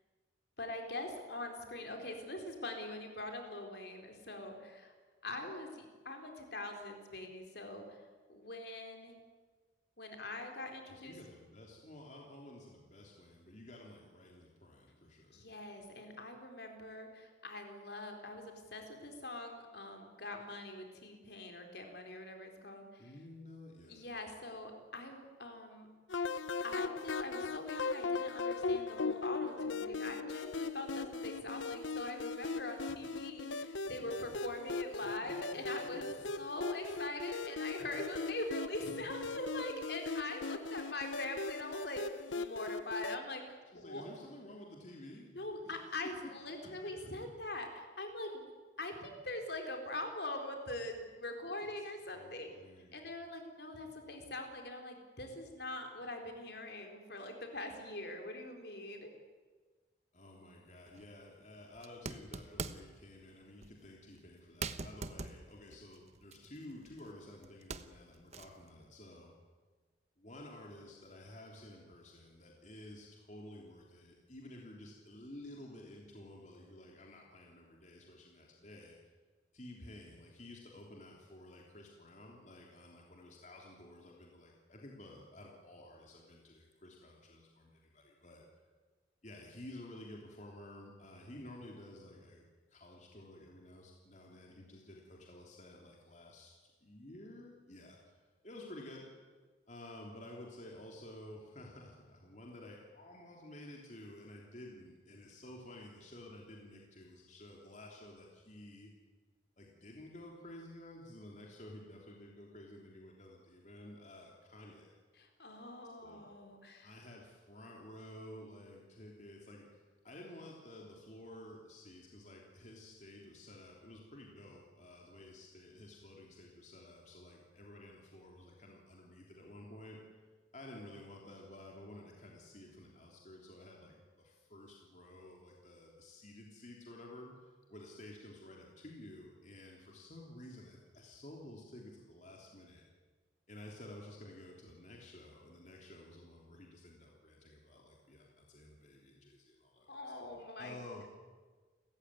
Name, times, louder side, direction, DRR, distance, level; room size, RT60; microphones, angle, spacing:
voice 1, 0.6-4.9 5.2-8.0 8.3-9.2 10.0-11.1 15.3-23.1 23.8-25.9 26.6-44.0 45.3-48.5 48.8-52.5 52.9-59.1 115.1-116.9 149.9-150.8, left 2 dB, 60° left, 4 dB, 4.2 m, -43 dB
voice 2, 10.9-15.4 23.0-24.0 33.9-34.3 35.0-35.3 35.9-36.0 43.7-45.3 45.6-45.7 46.6-46.7 51.6-51.7 52.1-53.0 60.1-69.3 70.2-79.0 79.5-88.5 89.2-92.4 92.7-98.2 98.4-99.1 99.7-108.9 109.6-114.9 115.8-116.3 116.8-130.0 130.5-142.8 143.5-151.1, left 1 dB, 40° left, -1 dB, 3.3 m, -52 dB
sound 1, 26.1-43.2, left 4 dB, 85° left, 1.0 m, -39 dB
sound 2, 60.9-61.0 61.7-63.0 63.6-63.8 64.2-64.3 64.6-67.1 67.4-68.7, right 4 dB, 35° right, 1.0 m, -44 dB
30.0 x 15.0 x 9.7 m, 1.4 s
head